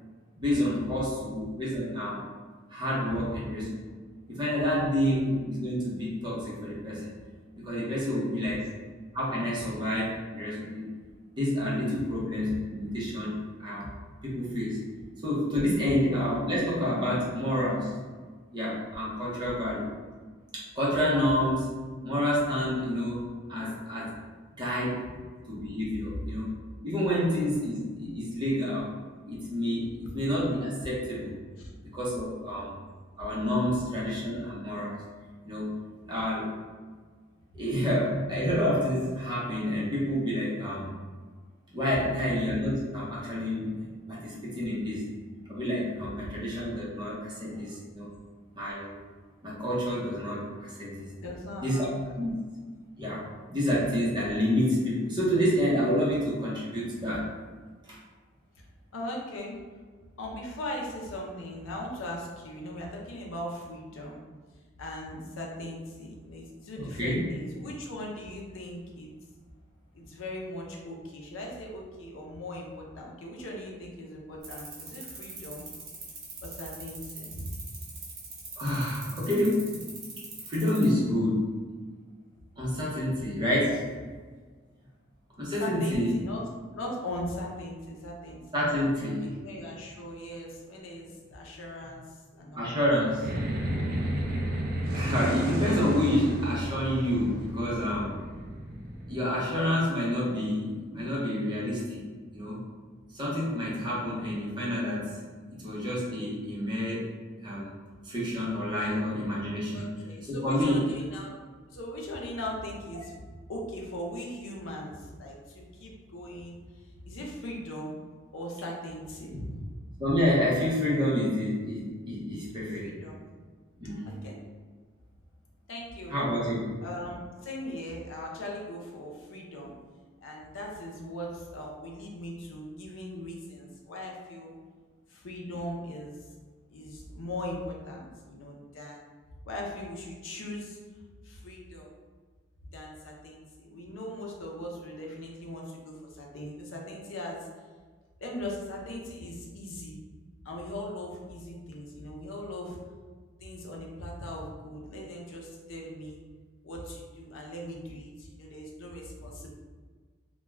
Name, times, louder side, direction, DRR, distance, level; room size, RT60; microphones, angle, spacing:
voice 1, 0.4-2.2 2.7-3.7 4.3-7.1 7.5-8.6 9.1-10.9 11.4-13.9 14.2-14.8 15.2-17.9 18.5-19.9 20.5-21.7 22.0-24.1 24.5-25.0 25.5-26.5 26.8-29.0 29.3-31.3 31.9-32.8 33.2-35.0 35.4-36.5 37.5-40.9 41.7-45.1 45.5-48.1 48.5-49.0 49.4-51.1 51.6-51.9 52.2-52.3 53.0-57.3 57.8-58.0 66.8-67.2 78.6-79.8 80.5-81.5 82.6-83.9 85.4-86.2 88.5-89.4 92.5-93.3 94.9-98.1 99.1-102.0 102.3-102.6 103.1-105.1 105.5-107.0 107.4-107.7 108.0-109.9 110.3-110.8 120.0-122.9 123.8-124.1 126.1-126.7, left 1 dB, 25° right, -6 dB, 0.7 m, -29 dB
voice 2, 51.2-52.0 58.6-58.7 58.9-59.6 60.2-64.2 64.8-69.1 69.9-75.7 76.4-77.6 85.6-86.4 86.7-88.6 89.2-92.7 109.7-111.4 111.7-113.2 113.5-118.0 118.3-119.7 122.8-123.3 124.1-124.4 125.7-126.1 126.8-129.7 130.2-134.5 135.1-136.2 136.7-139.1 139.5-140.8 141.2-141.9 142.7-147.5 148.2-150.0 150.4-152.8 153.4-156.2 156.6-159.5, left 1 dB, 70° left, -1 dB, 0.6 m, -39 dB
sound 1, 74.4-80.9, right 4 dB, 80° right, 0.9 m, -42 dB
sound 2, 93.2-99.8, right 1 dB, 50° right, 0.4 m, -32 dB
2.3 x 2.2 x 3.1 m, 1.4 s
head